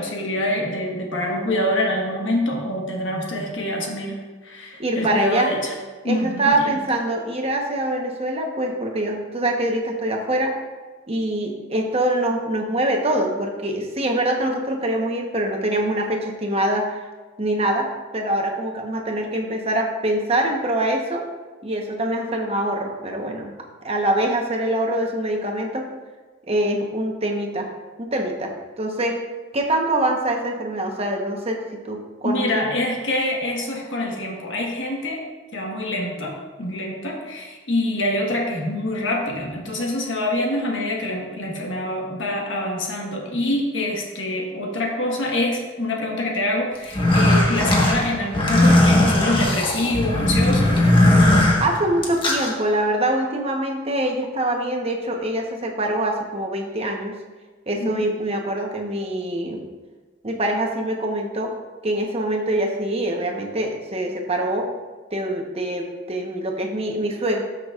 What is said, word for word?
posibilidad de, de, de pagar un cuidador en algún momento o tendrán ustedes que asumir ir para allá. Es que estaba pensando ir hacia Venezuela, pues porque yo, tú sabes que ahorita estoy afuera y esto nos, nos mueve todo, porque sí, es verdad que nosotros queremos ir, pero no teníamos una fecha estimada ni nada, pero ahora como que vamos a tener que empezar a pensar en pro a eso y eso también es un ahorro, pero bueno, a la vez hacer el ahorro de sus medicamentos es un temita, un temita. Entonces, ¿qué tanto avanza esa enfermedad? O sea, no sé si tú conoces. Mira, es que eso es con el tiempo. Hay gente que va muy lenta, muy lenta, y hay otra que es muy rápida. Entonces eso se va viendo a medida que la, la enfermedad va avanzando. Y este, otra cosa es, una pregunta que te hago, eh, la señora en algún caso tiene depresivo, ansioso. Hace mucho tiempo, la verdad, últimamente ella estaba bien, de hecho ella se separó hace como veinte años. Eso me acuerdo que mi, mi pareja sí me comentó que en ese momento ella sí, realmente se separó de, de, de lo que es mi, mi suegro.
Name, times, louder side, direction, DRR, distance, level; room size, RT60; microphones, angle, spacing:
voice 1, 0.0-5.7 6.0-6.8 32.2-35.2 35.5-50.8 57.8-58.0, left 1 dB, 65° left, -1 dB, 1.4 m, -25 dB
voice 2, 4.8-5.5 6.0-10.5 11.1-17.0 17.4-17.9 18.1-21.2 21.6-23.5 23.8-25.8 26.5-27.7 28.0-28.5 28.8-29.2 29.5-32.6 51.6-57.1 57.7-59.6 60.2-61.5 61.8-64.7 65.1-67.4, right 1 dB, 30° right, 2 dB, 1.0 m, -24 dB
sound 1, 46.8-52.5, left 1 dB, 25° left, 1.4 m, -18 dB
13.0 x 6.1 x 2.5 m, 1.3 s
head